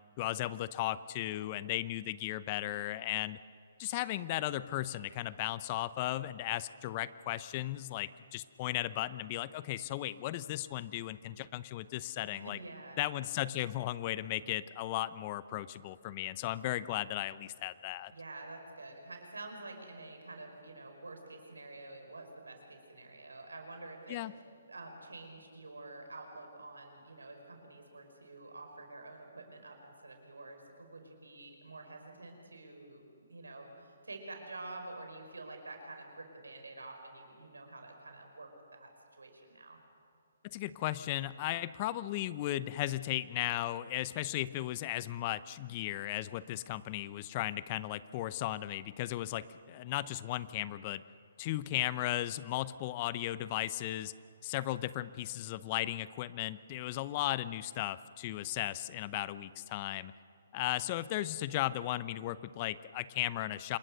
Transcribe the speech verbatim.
who I was able to talk to, and they knew the gear better. And just having that other person to kind of bounce off of and to ask direct questions, like just point at a button and be like, okay, so wait, what does this one do in conjunction with this setting? Like that went such a long way to make it a lot more approachable for me. And so I'm very glad that I at least had that. Yeah. That's a good question. I probably would hesitate now, especially if it was as much gear as what this company was trying to kind of like force onto me, because it was like uh, not just one camera, but two cameras, multiple audio devices, several different pieces of lighting equipment. It was a lot of new stuff to assess in about a week's time. Uh, so if there's just a job that wanted me to work with like a camera and a shot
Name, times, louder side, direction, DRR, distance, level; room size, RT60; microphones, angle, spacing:
voice 1, 0.2-3.4 3.8-12.6 13.0-18.1 24.1-24.3 40.4-51.0 51.4-54.1 54.4-60.1 60.5-63.8, left 15 dB, 35° left, 16 dB, 0.7 m, -36 dB
voice 2, 12.3-13.0 18.1-24.2 24.7-33.0 33.3-38.9 39.2-39.8, right 2 dB, 85° right, 4 dB, 5.2 m, -48 dB
27.0 x 21.0 x 6.6 m, 2.6 s
hypercardioid pair, 140°, 0 cm